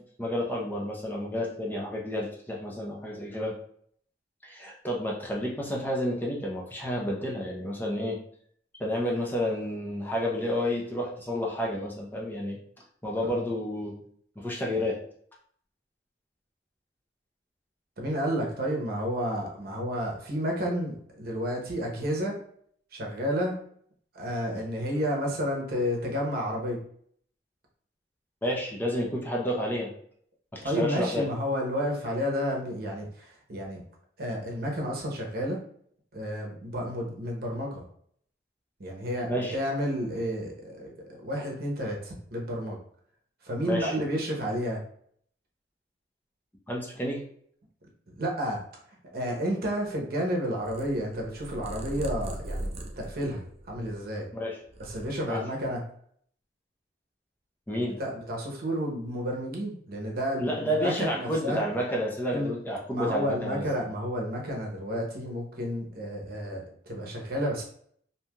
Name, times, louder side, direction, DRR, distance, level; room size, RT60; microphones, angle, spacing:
voice 1, 0.2-3.5 4.4-8.2 8.8-12.6 13.0-13.9 14.4-15.0 28.4-29.9 30.5-31.3 39.3-39.6 43.6-43.9 46.7-47.2 54.3-54.5 55.3-55.4 57.7-58.0 60.4-63.6, equal, 10° left, -2 dB, 0.6 m, -30 dB
voice 2, 18.0-22.4 22.9-23.6 24.1-26.8 30.6-33.8 34.2-35.6 36.1-37.8 38.8-42.8 43.4-44.8 48.1-48.6 49.1-54.3 54.8-55.8 58.0-61.6 62.3-62.5 62.9-67.6, equal, 60° right, 0 dB, 0.8 m, -31 dB
Purr, 50.6-54.2 54.6-55.6, right 1 dB, 35° right, 0.4 m, -39 dB
3.2 x 2.7 x 2.2 m, 0.62 s
head